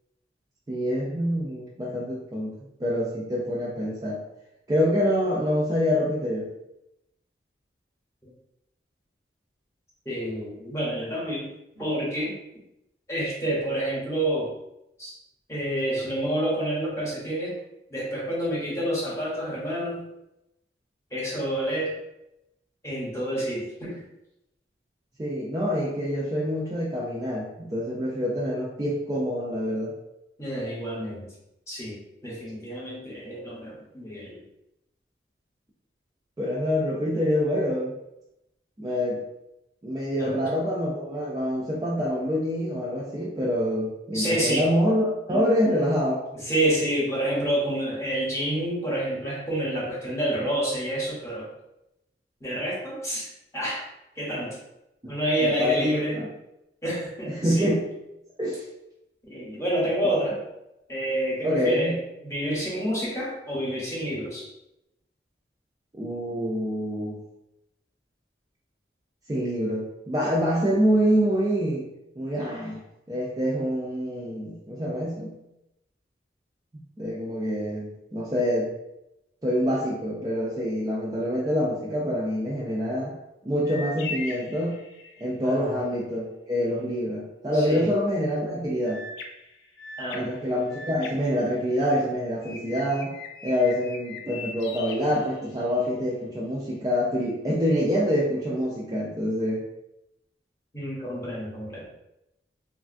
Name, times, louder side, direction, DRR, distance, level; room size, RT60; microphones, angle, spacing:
voice 1, 0.7-4.2 4.7-6.5 25.2-30.0 36.4-37.9 38.8-39.2 39.8-46.2 55.0-55.1 55.4-56.3 57.3-57.9 58.4-58.7 61.4-62.0 65.9-67.2 69.3-71.9 72.2-72.8 73.1-75.3 77.0-78.7 79.4-83.2 83.4-84.8 85.2-89.0 90.1-93.1 93.4-99.6, equal, 20° right, -5 dB, 0.3 m, -26 dB
voice 2, 10.1-11.5 11.8-12.3 13.1-14.5 15.0-15.1 15.5-17.5 17.9-20.0 21.1-21.9 22.8-24.0 30.4-31.3 31.7-34.3 40.2-40.3 44.1-44.7 46.3-51.5 52.4-53.3 53.5-53.9 54.2-54.6 55.1-56.2 56.8-57.7 59.2-60.4 60.9-61.9 62.2-64.5 85.4-85.8 87.7-87.9 90.0-90.3 100.7-101.9, right 1 dB, 15° left, -6 dB, 0.8 m, -28 dB
sound 1, 83.7-85.4 88.8-92.0 92.4-95.9, left 4 dB, 70° left, 0.4 m, -40 dB
3.2 x 2.3 x 2.5 m, 0.87 s
head